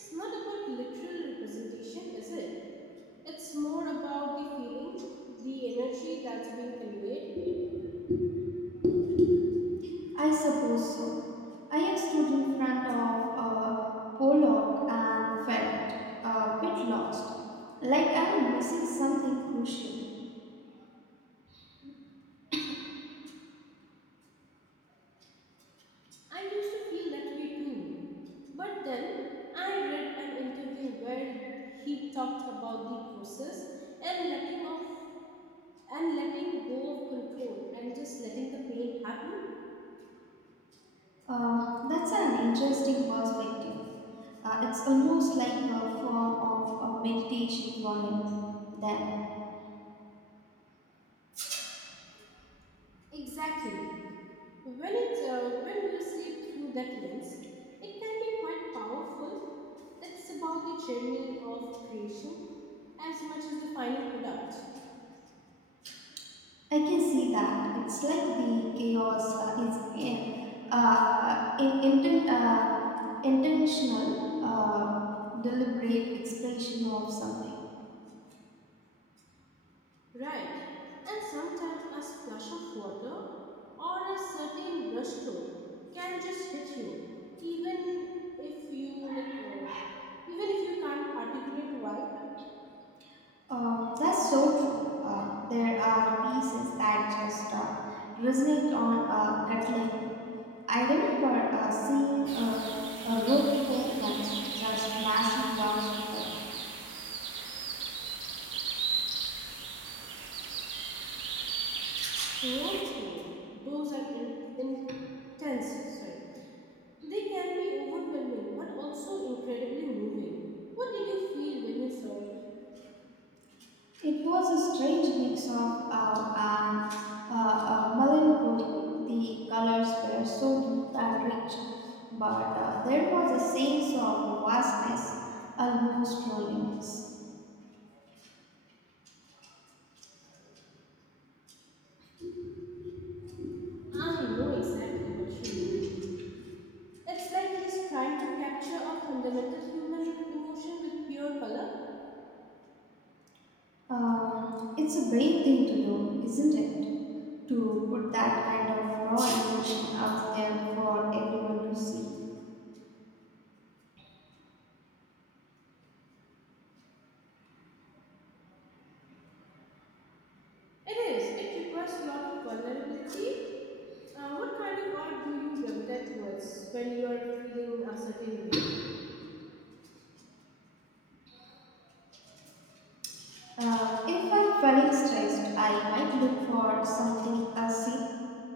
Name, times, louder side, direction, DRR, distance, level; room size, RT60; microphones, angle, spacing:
voice 1, 0.0-2.5 3.2-5.0 5.3-7.2 26.3-27.9 28.5-29.1 29.5-31.5 31.7-33.6 34.0-34.8 35.9-39.4 53.1-53.8 54.6-57.3 57.8-59.4 60.0-62.4 63.0-64.6 80.1-80.7 81.0-83.2 83.8-85.4 85.9-87.0 87.4-88.1 88.4-89.7 90.3-92.1 112.4-114.8 115.4-116.2 117.0-120.4 120.8-122.3 143.9-145.9 147.1-151.7 170.9-173.4 174.1-178.6, right 1 dB, 20° right, -5 dB, 2.0 m, -36 dB
voice 2, 7.4-8.2 8.8-9.4 10.1-11.1 11.7-13.7 14.2-15.8 16.2-17.2 17.8-20.0 21.8-21.9 22.5-22.7 41.3-43.8 44.4-48.2 48.7-49.1 51.4-51.6 65.8-65.9 66.7-70.2 70.7-72.7 73.2-74.1 74.4-74.9 75.3-76.0 76.4-77.6 89.0-89.9 93.5-100.0 100.7-102.6 103.0-104.2 104.6-106.3 112.0-112.3 122.7-122.9 123.9-131.6 132.1-135.1 135.6-137.0 142.2-144.6 144.9-145.9 146.4-146.5 153.9-154.5 154.8-156.7 157.5-162.2 178.5-178.6 181.3-181.5 182.3-182.4 183.3-188.0, equal, 40° right, -3 dB, 2.1 m, -29 dB
sound 1, 102.3-112.8, right 6 dB, 80° right, 1.4 m, -37 dB
22.5 x 10.5 x 4.2 m, 2.8 s
head